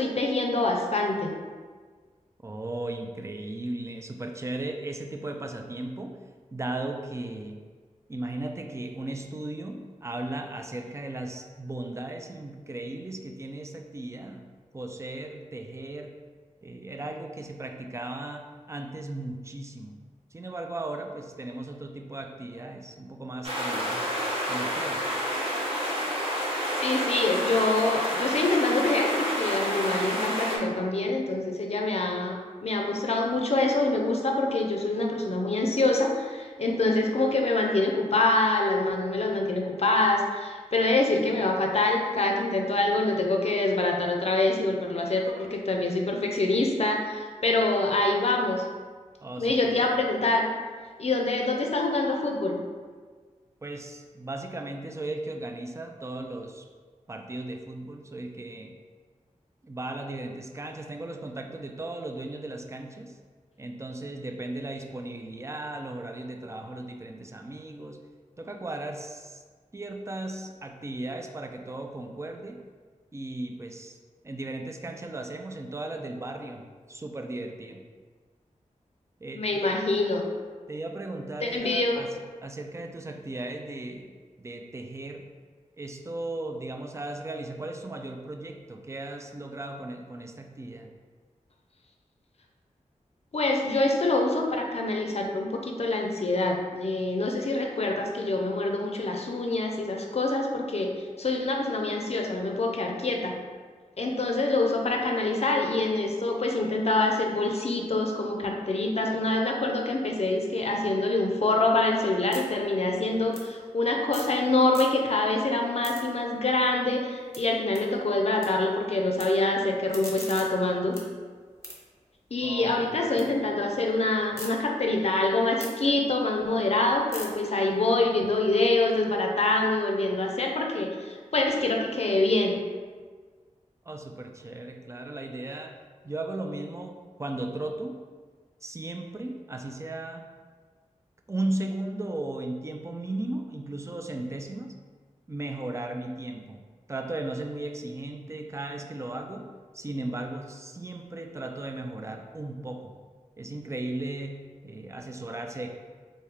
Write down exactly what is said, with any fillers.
estoy tejiendo bastante. Oh, increíble, súper chévere ese tipo de pasatiempo, dado que imagínate que un estudio habla acerca de las bondades increíbles que tiene esta actividad, coser, tejer, eh, era algo que se practicaba antes muchísimo. Sin embargo, ahora pues tenemos otro tipo de actividades, un poco más colectivas. Sí, sí, yo, yo estoy intentando tejer porque a mi mamá le encanta tejer también, entonces ella me ha, me ha mostrado mucho eso y me gusta porque yo soy una persona muy ansiosa, entonces como que me mantiene ocupada, las manos me las mantiene ocupadas, pero he de decir que me va fatal, cada que intento algo lo tengo que desbaratar otra vez y volverlo a hacer porque también soy perfeccionista, pero ahí vamos. Oh, sí. Yo te iba a preguntar, ¿y dónde, dónde estás jugando fútbol? Pues básicamente soy el que organiza todos los partidos de fútbol, soy el que va a las diferentes canchas, tengo los contactos de todos los dueños de las canchas, entonces depende de la disponibilidad, los horarios de trabajo de los diferentes amigos, toca cuadrar ciertas actividades para que todo concuerde y pues en diferentes canchas lo hacemos, en todas las del barrio, súper divertido. Eh, Me imagino. Te iba a preguntar acerca de tus actividades de, de tejer. Esto, digamos, has realizado. ¿Cuál es tu mayor proyecto? ¿Qué has logrado con, el- con esta actividad? Pues yo esto lo uso para canalizar un poquito la ansiedad. Eh, no sé si recuerdas que yo me muerdo mucho las uñas y esas cosas porque soy una persona muy ansiosa, no me puedo quedar quieta. Entonces lo uso para canalizar y en esto pues intentaba hacer bolsitos como carteritas. Una vez me acuerdo que empecé dizque, haciéndole un forro para el celular y terminé haciendo una cosa enorme que cada vez era más y más grande y al final me tocó desbaratarlo porque no sabía hacer qué rumbo estaba tomando. Y ahorita estoy intentando hacer una, una carterita algo más chiquito, más moderado, pero pues ahí voy viendo videos, desbaratando y volviendo a hacer porque pues quiero que quede bien. Oh, súper chévere, claro, la idea, yo hago lo mismo cuando troto, siempre, así sea un segundo o en tiempo mínimo, incluso centésimas, mejorar mi tiempo. Trato de no ser muy exigente cada vez que lo hago, sin embargo, siempre trato de mejorar un poco. Es increíble eh, asesorarse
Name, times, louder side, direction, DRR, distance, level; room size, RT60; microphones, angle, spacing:
voice 1, 0.0-1.3 26.7-48.7 49.4-50.5 51.0-52.6 79.3-80.3 81.4-82.0 93.3-103.4 104.0-121.0 122.3-132.6, left 2 dB, 50° left, 1 dB, 0.5 m, -25 dB
voice 2, 2.4-6.2 6.5-7.6 8.1-14.5 14.7-16.2 16.6-20.0 20.3-25.1 49.2-49.8 53.6-56.7 57.1-58.8 59.6-63.2 63.6-68.0 68.4-69.4 69.7-72.6 73.1-74.0 74.2-77.8 79.2-79.8 80.7-84.1 84.4-85.3 85.8-90.9 122.4-122.7 123.2-123.3 133.9-135.8 136.0-138.0 138.6-140.3 141.3-144.7 145.3-146.6 146.9-149.5 149.7-152.9 153.4-155.7, right 2 dB, 20° right, 4 dB, 0.4 m, -36 dB
sound 1, 23.4-30.6, equal, 45° right, 0.9 m, -29 dB
sound 2, 111.4-114.4 114.7-115.3 115.6-118.5 118.8-119.2 119.7-123.3 123.6-124.5 125.0-129.1, left 1 dB, 20° left, 0.8 m, -45 dB
3.4 x 2.7 x 3.2 m, 1.5 s
wide cardioid pair, 50°, 13 cm